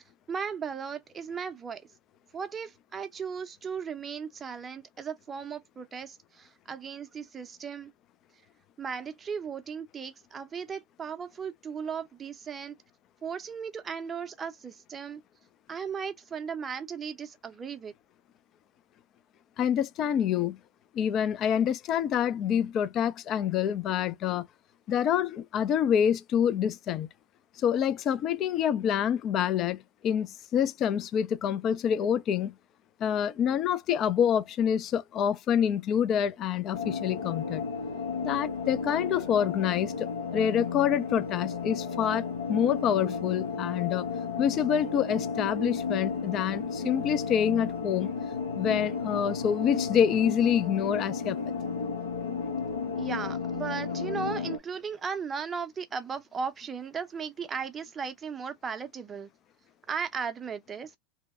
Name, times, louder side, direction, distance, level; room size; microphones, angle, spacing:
voice 1, 0.0-1.8 2.3-7.9 8.8-12.8 13.2-15.2 15.7-17.9 53.0-59.3 59.9-61.0, right 6 dB, 25° right, 0.5 m, -36 dB
voice 2, 19.6-20.6 20.9-24.5 24.9-27.1 27.6-32.5 33.0-37.6 38.2-44.1 44.4-48.1 48.6-51.6, left 9 dB, 40° left, 0.4 m, -27 dB
sound 1, 36.7-54.6, left 5 dB, 85° left, 0.7 m, -33 dB
2.7 x 2.0 x 2.4 m
hypercardioid pair, 85°, 0 cm